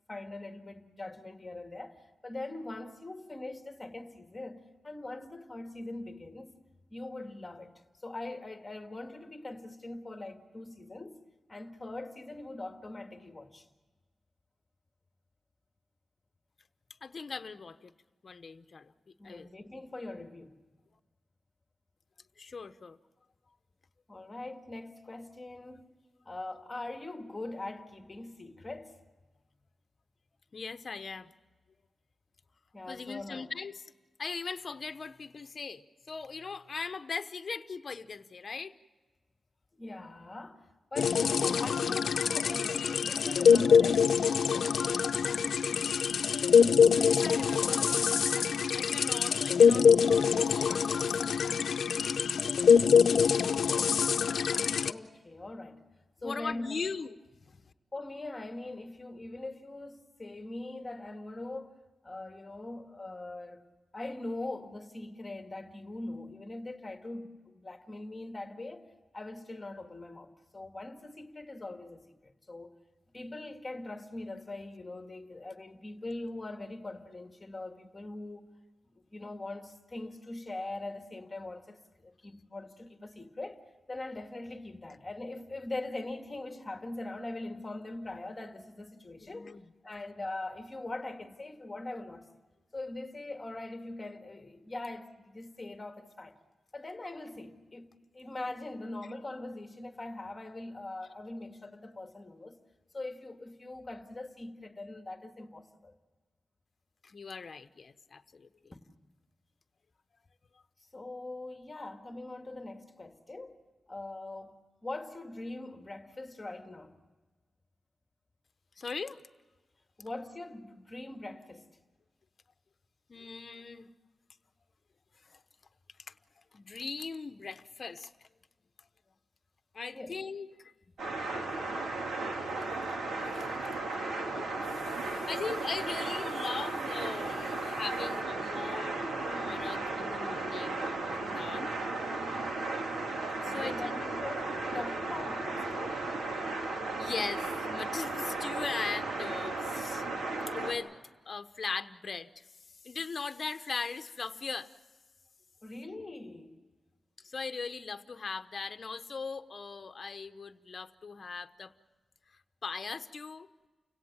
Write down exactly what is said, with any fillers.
find a little bit judgment here and there. But then once you finish the second season and once the third season begins, you would love it. So I, I, I want you to be consistent for like two seasons, and third season you would automatically watch. I think I will watch it one day, inshallah. I will. I'm waiting for your review. Sure, sure. All right, next question. Uh, are you good at keeping secrets? Yes, I am. Yeah, Because so even am I. sometimes I even forget what people say. So, you know, I am a best secret keeper, you can say, right? Yeah, but I think uh, like Yes, I remember. I cannot, I cannot forget things. okay, all right. So What about then you? for me, I mean, if you even if you say me that I'm going to, uh, you know, uh, I know the secret that you know. Even if they try to blackmail me in that way, I will still not open my mouth. So once a secret is always a secret. So people can trust me. That's why you know they. I mean, people who are very confidential or people who you know wants things to share at the same time wants it keep wants to keep a secret, then I'll definitely keep that. And if, if there is anything which happens around, I will inform them prior that this is the situation. And uh, if you want, I can say. If you want, I will not say. So if they say, all right, if you can, uh, yeah, it's, just say it off, it's fine. But then I will say, if, imagine the normal conversation. If I have, I will, uh, I will make sure that the person knows. So if you, if you consider secret, then that is impossible. You are right. Yes, absolutely. So yeah, coming on to the next question. Uh, what's your dream breakfast right now? Sorry? What's your dream breakfast? Hmm, dream breakfast. I Yes. think I think I really love um, having a warm milk in the morning with naan. So I think What what double mutton stew? yes, mutton stew and uh, with a flat bread. It is not that flat; it is fluffier. Really? So I really love to have that, and also uh, I would love to have the paya stew.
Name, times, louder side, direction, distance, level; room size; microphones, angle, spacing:
voice 1, 0.1-6.5 6.9-7.7 8.0-11.2 11.5-13.7 19.2-20.6 24.1-25.9 26.3-28.9 32.7-33.5 39.7-44.2 53.7-55.8 56.2-56.8 57.9-61.8 62.0-63.6 63.9-72.7 73.1-78.5 78.9-83.6 83.9-89.5 89.8-92.3 92.7-96.4 96.7-102.6 102.9-105.9 108.7-108.8 110.9-113.6 113.9-114.6 114.8-116.9 120.0-121.7 129.9-130.2 143.5-146.0 155.6-156.6, left 2 dB, 25° left, 1.8 m, -42 dB
voice 2, 17.0-17.9 18.2-19.5 22.4-23.0 30.5-31.3 32.9-33.8 34.2-35.8 36.1-38.7 46.0-46.1 46.9-48.1 48.7-51.3 56.2-57.2 57.5-57.7 89.2-89.7 107.0-108.7 118.8-119.2 123.1-123.9 125.2-125.4 126.5-128.3 129.7-130.7 132.6-132.7 133.1-133.7 134.7-141.7 143.4-144.1 147.0-150.0 150.5-150.9 151.3-152.3 152.8-154.7 157.2-161.7 162.6-163.5, left 4 dB, 45° left, 1.0 m, -39 dB
sound 1, 41.0-54.9, left 6 dB, 80° left, 0.7 m, -24 dB
sound 2, 131.0-150.7, right 2 dB, 85° right, 3.3 m, -35 dB
30.0 x 17.0 x 7.3 m
wide cardioid pair, 115°, 0 cm